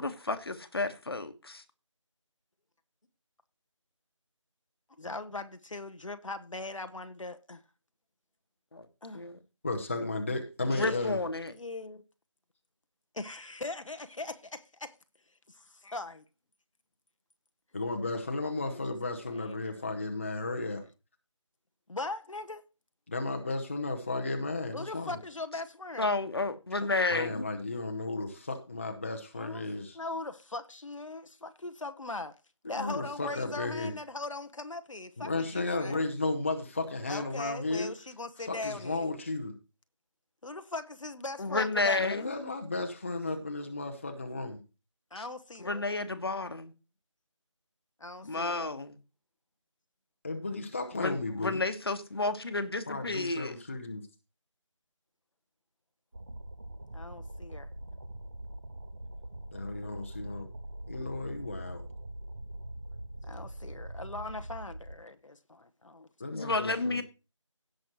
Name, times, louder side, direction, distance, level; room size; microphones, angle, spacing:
voice 1, 0.0-1.6 8.7-8.9 9.1-9.4 10.6-11.5 26.0-27.4 41.4-42.3 45.1-45.2 45.6-46.7 48.2-49.0 51.0-53.5 66.3-67.0, left 3 dB, 50° left, 1.3 m, -31 dB
voice 2, 5.0-7.6 9.0-9.2 10.6-11.1 11.5-12.0 13.1-14.9 15.5-16.2 18.7-19.8 21.9-22.6 24.7-26.1 29.3-29.6 29.9-32.4 32.7-36.0 37.1-39.1 40.4-42.3 45.1-45.8 48.0-48.7 56.9-57.7 63.3-66.5, left 2 dB, 70° left, 1.0 m, -40 dB
voice 3, 9.6-11.2 17.7-20.8 23.1-25.2 27.1-30.0 32.7-33.9 35.2-37.9 38.5-39.6 42.0-44.6 50.2-51.6 52.9-54.1 59.5-60.5 60.9-61.8 66.2-67.0, left 2 dB, 25° left, 0.9 m, -34 dB
sound 1, 56.1-65.0, right 1 dB, 25° right, 0.8 m, -43 dB
17.0 x 6.3 x 3.0 m
figure-of-eight pair, 170°, 17 cm